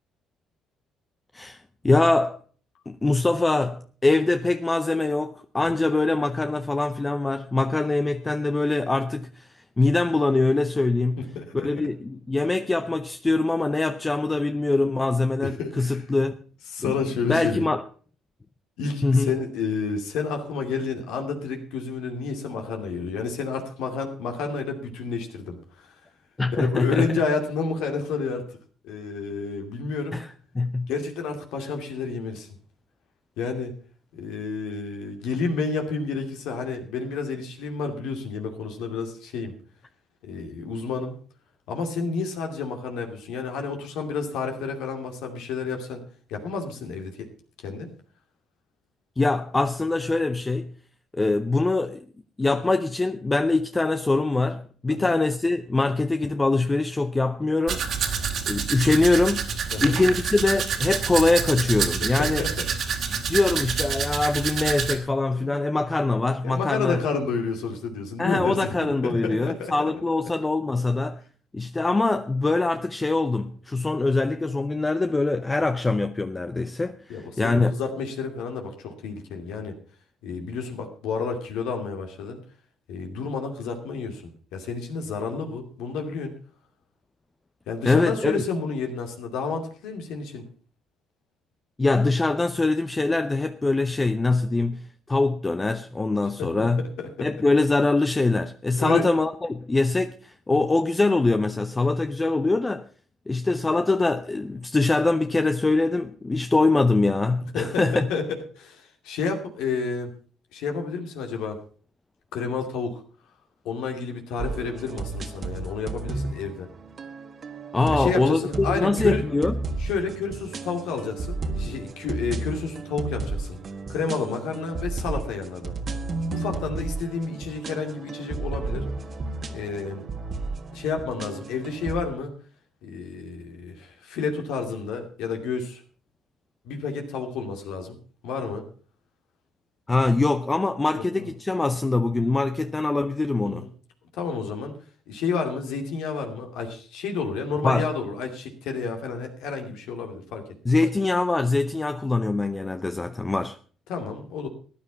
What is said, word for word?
Ya Mustafa, evde pek malzeme yok. Anca böyle makarna falan filan var. Makarna yemekten de böyle artık midem bulanıyor, öyle söyleyeyim. Böyle bir yemek yapmak istiyorum ama ne yapacağımı da bilmiyorum. Malzemeler kısıtlı. Sana şöyle Belki söyleyeyim. ma İlk sen e, sen aklıma geldiğin anda direkt gözümün önüne niyeyse makarna geliyor. Yani seni artık makarna, makarnayla bütünleştirdim. Yani bu öğrenci hayatından mı kaynaklanıyor artık? E, bilmiyorum. Gerçekten artık başka bir şeyler yemelisin. Yani e, geleyim ben yapayım gerekirse. Hani benim biraz el işçiliğim var biliyorsun. Yemek konusunda biraz şeyim. e, uzmanım. Ama sen niye sadece makarna yapıyorsun? Yani hani otursan biraz tariflere falan baksan bir şeyler yapsan yapamaz mısın evde te- kendin? Ya aslında şöyle bir şey. Ee, bunu yapmak için bende iki tane sorun var. Hı Bir hı. tanesi, markete gidip alışveriş çok yapmıyorum. Üşeniyorum. Hı hı. İkincisi de hep kolaya kaçıyorum. Yani diyorum işte ya bugün ne yesek falan filan. E makarna var. Ya makarna da Makarna. karın doyuruyor sonuçta diyorsun değil He, mi o da dersin? karın doyuruyor. Sağlıklı olsa da olmasa da. İşte ama böyle artık şey oldum. Şu son, özellikle son günlerde böyle her akşam yapıyorum neredeyse. Ya bu senin o Yani kızartma işleri falan da bak çok tehlikeli. Yani e, biliyorsun bak bu aralar kilo da almaya başladın. E, durmadan kızartma yiyorsun. Ya senin için de zararlı bu. Bunu da biliyorsun. Yani dışarıdan evet, evet. söylesen bunun yerine aslında daha mantıklı değil mi senin için? Ya dışarıdan söylediğim şeyler de hep böyle şey, nasıl diyeyim, tavuk döner, ondan sonra hep böyle zararlı şeyler. E salata Evet. malata yesek o, o güzel oluyor, mesela salata güzel oluyor da işte salata da e, dışarıdan bir kere söyledim, hiç doymadım ya. Şey yap, e, şey yapabilir misin acaba? Kremalı tavuk. Onunla ilgili bir tarif verebilirim aslında sana. Yani onu yapabilirsin evde. Ya Aa, şey yapacaksın. olabilir. Aynen Nasıl köri, yapılıyor? şöyle köri soslu tavuk alacaksın. Şey, kö, e, köri soslu tavuk yapacaksın. Kremalı makarna ve salata yanlarında. Ufaktan da istediğin bir içecek, herhangi bir içecek olabilir. E, şey yapman lazım. Evde şey var mı? E, fileto tarzında ya da göğüs bir paket tavuk olması lazım. Var mı? Ha yok, ama Yok markete mu? gideceğim aslında bugün. Marketten alabilirim onu. Tamam o zaman. Şey var mı? Zeytinyağı var mı? Ay, şey de olur ya. Normal yağ da Var. olur. Ayçiçek, tereyağı falan her- herhangi bir şey olabilir. Fark etmez. Zeytinyağı var. Zeytinyağı kullanıyorum ben genelde, zaten var. Tamam. Olur.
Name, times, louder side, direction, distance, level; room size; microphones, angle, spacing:
voice 1, 1.3-2.4 2.9-9.5 9.8-11.3 11.5-16.4 16.8-16.9 17.3-17.8 19.0-19.3 26.4-27.1 30.1-30.3 30.5-30.9 49.2-50.7 51.1-52.0 52.4-57.8 58.5-62.5 63.1-67.1 68.2-71.2 71.5-77.8 87.8-88.4 91.8-96.9 97.2-102.9 103.3-108.1 117.7-119.5 139.9-143.7 147.6-147.9 150.6-153.6, left 3 dB, 20° left, 0.7 m, -23 dB
voice 2, 11.2-11.9 15.4-16.0 16.7-17.6 18.8-25.6 26.5-28.4 28.8-30.2 30.9-32.5 33.4-33.7 34.1-39.5 40.2-41.1 41.7-46.0 46.3-47.3 47.6-47.9 54.9-55.1 59.7-60.0 62.2-62.5 65.3-65.5 66.4-69.7 77.1-79.7 80.2-82.4 82.9-86.3 87.7-90.4 96.4-97.3 98.8-99.1 100.5-100.6 107.5-110.1 110.5-111.6 112.3-113.0 113.6-116.7 117.8-119.2 119.8-123.6 123.9-125.7 126.3-128.8 129.5-130.0 130.7-132.3 132.8-135.8 136.6-138.0 138.2-138.6 140.9-141.3 143.4-143.7 144.2-144.7 145.1-150.4 153.9-154.5, left 5 dB, 75° left, 2.6 m, -30 dB
Domestic sounds home sounds, 57.7-65.0, right 6 dB, 60° right, 2.3 m, -27 dB
sound 1, 114.4-132.0, right 3 dB, 45° right, 1.6 m, -33 dB
14.5 x 9.6 x 5.7 m
supercardioid pair, 65°, 0 cm